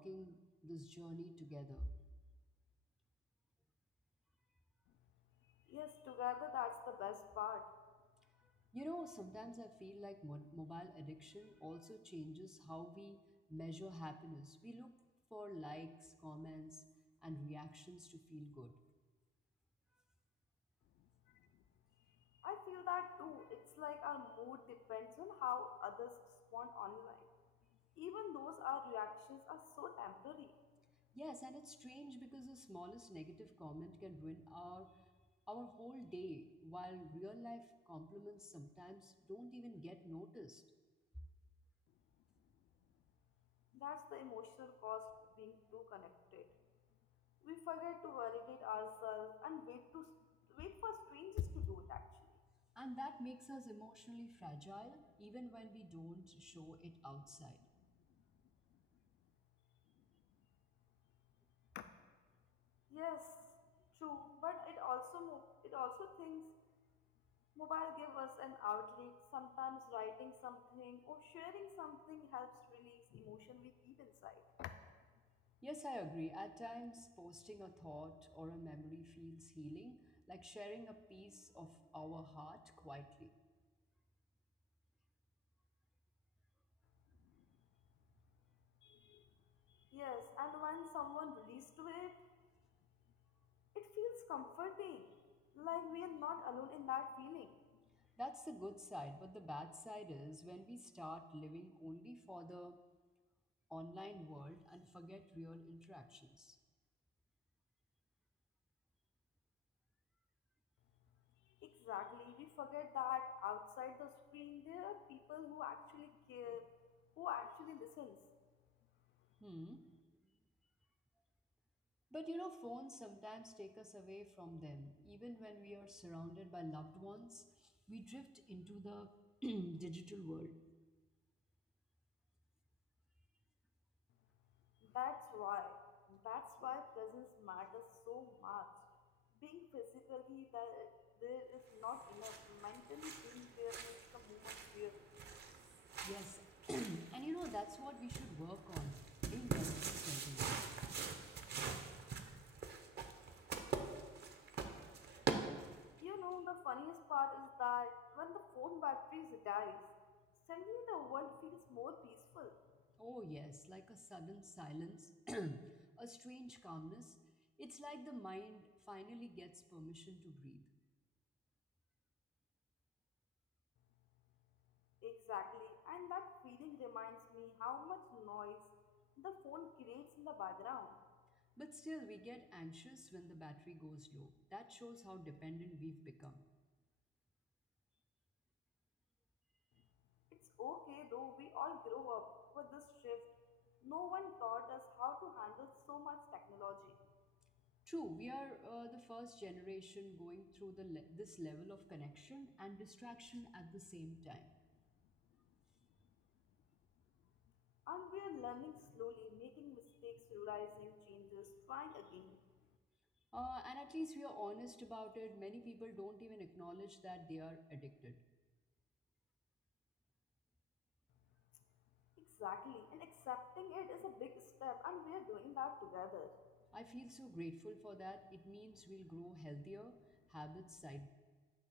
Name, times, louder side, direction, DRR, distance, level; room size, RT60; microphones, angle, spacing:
voice 1, 0.0-1.9 8.3-13.2 13.5-15.0 15.3-16.8 17.2-18.7 31.1-35.1 35.5-40.6 52.8-57.6 75.6-83.3 98.2-102.8 103.7-106.6 119.4-119.9 120.2-120.4 122.1-129.1 129.4-130.5 146.0-146.4 146.7-150.5 163.0-167.2 167.6-170.7 181.6-186.4 197.9-204.5 213.3-218.2 226.7-230.0 230.3-231.1, equal, 5° right, 8 dB, 0.3 m, -50 dB
voice 2, 5.7-7.7 22.4-26.2 26.5-27.2 28.0-30.5 43.7-46.5 47.4-50.1 50.5-52.1 61.7-61.9 62.9-63.4 64.0-66.4 67.6-74.8 88.8-89.2 89.9-92.2 93.7-95.1 95.5-97.6 111.6-116.7 117.2-118.2 134.8-135.8 136.1-138.7 139.4-140.9 141.2-145.0 156.0-159.8 160.5-162.6 175.0-178.6 179.2-181.0 190.6-193.3 193.8-197.0 207.9-212.4 222.4-226.3, left 10 dB, 65° left, 9 dB, 0.4 m, -46 dB
sound 1, 141.8-156.0, right 5 dB, 55° right, 0.7 m, -45 dB
8.8 x 3.2 x 6.1 m, 1.4 s
cardioid pair, 90°, 20 cm